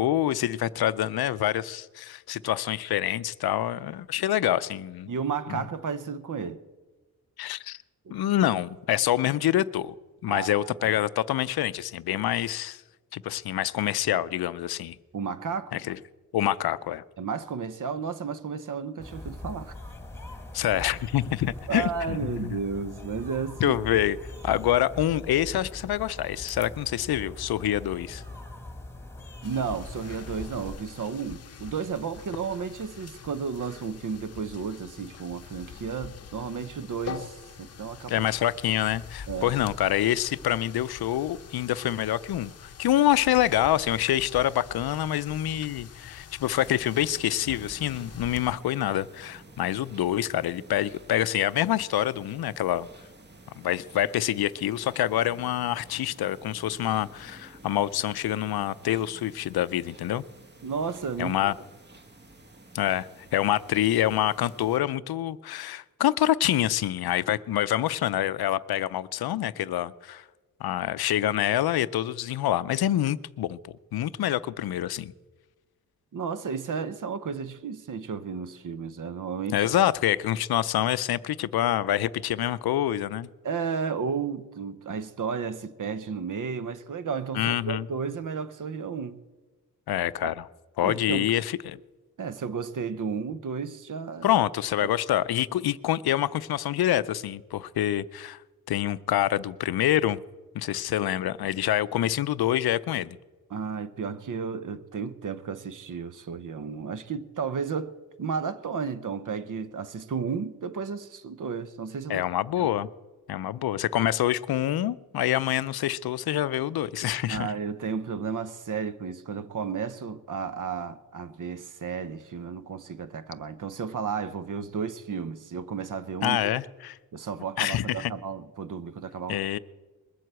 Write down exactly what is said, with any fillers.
Ou se ele vai tratando, né, várias situações diferentes e tal. Eu achei legal, assim. E o macaco é parecido com ele. Não, é só o mesmo diretor, mas é Ah, outra pegada totalmente diferente, assim, é bem mais, tipo assim, mais comercial, digamos assim. o macaco? É aquele- O macaco, é. É mais comercial? Nossa, é mais comercial, eu nunca tinha ouvido falar. Sério. Ai, meu Deus, mas é Deixa eu assim. ver. Agora, um, esse eu acho que você vai gostar. Esse, será que não sei se você viu? Sorria dois. Não, Sorria dois não, eu vi só o um. O dois é bom porque normalmente esses, quando lançam um filme depois do outro, assim, tipo uma franquia, normalmente o dois sempre dá uma É mais capotada. fraquinho, né? Pois não, cara, esse pra mim deu show e ainda foi melhor que um. Que um eu achei legal, assim, eu achei a história bacana, mas não me. Tipo, foi aquele filme bem esquecível, assim, não, não me marcou em nada. Mas o dois, cara, ele pega, pega assim, a mesma história do um, né? Aquela. Vai, vai perseguir aquilo, só que agora é uma artista, é como se fosse uma. A maldição chega numa Taylor Swift da vida, entendeu? Nossa, eu É não. uma. É, é uma atriz, é uma cantora muito cantoratinha, assim. Aí vai, vai vai mostrando. Aí ela pega a maldição, né? Aquela, ah, chega nela e é todo desenrolar. Mas é muito bom, pô. Muito melhor que o primeiro, assim. Nossa, isso é, isso é uma coisa difícil a gente ouvir nos filmes, né? É, Normalmente exato, que a continuação é sempre tipo, ah, vai repetir a mesma coisa, né? é, ou tu- a história se perde no meio, mas que legal. Então Sorria Uhum. dois é melhor que Sorria um. É, cara. Pô, Pode se ir. É, eu, fi- é, se eu gostei do um, o dois já, já. Pronto, você vai gostar. E, co- e con- é uma continuação direta, assim, porque tem um cara do primeiro, não sei se você lembra, ele já é o comecinho do dois, já é com ele. Ai, pior que eu, eu tenho tempo que eu assisti o Sorria um. Acho que talvez eu maratone, então. Pegue, assisto um, depois assisto o dois. Não sei se eu tô É com uma tempo. boa. É uma boa. Você começa hoje com um, aí amanhã no sexto você já vê o dois. Ah, eu tenho um problema sério com isso. Quando eu começo a, a, a ver série, filme, eu não consigo até acabar. Então, se eu falar, ah, eu vou ver os dois filmes, se eu começar a ver um, e Ah, dois, é? eu só vou acabar quando eu acabar, o- vou dormir quando eu acabar o dois.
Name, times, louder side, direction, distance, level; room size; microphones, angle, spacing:
voice 1, 0.0-5.1 5.5-5.6 7.4-7.8 8.1-9.9 10.2-12.8 13.1-15.0 15.7-16.0 16.3-17.0 20.5-22.6 23.6-24.2 24.4-28.2 38.1-52.9 53.6-60.2 61.2-61.5 62.7-70.2 70.6-73.6 73.9-75.1 79.5-83.3 87.3-87.9 89.9-90.4 90.8-91.8 94.2-98.4 98.7-100.2 100.5-103.2 112.1-112.9 113.3-117.5 126.2-127.0 127.6-128.1 129.3-129.6, left 12 dB, 90° left, 0.5 m, -26 dB
voice 2, 5.1-6.6 8.1-8.2 10.3-10.5 10.8-10.9 15.1-15.8 17.2-19.7 21.7-23.7 24.5-24.6 29.4-38.2 39.3-39.6 60.6-61.5 76.1-79.7 83.4-89.2 90.2-90.3 90.8-91.3 92.2-94.3 94.8-94.9 103.5-112.2 112.6-112.7 117.3-126.4 127.1-129.4, right 6 dB, 60° right, 0.8 m, -33 dB
sound 1, 19.0-30.8, left 2 dB, 5° left, 1.7 m, -42 dB
sound 2, 29.4-48.6, left 7 dB, 45° left, 0.7 m, -45 dB
sound 3, 46.4-64.8, right 2 dB, 30° right, 1.2 m, -51 dB
21.0 x 7.7 x 8.0 m
wide cardioid pair, 120°, 36 cm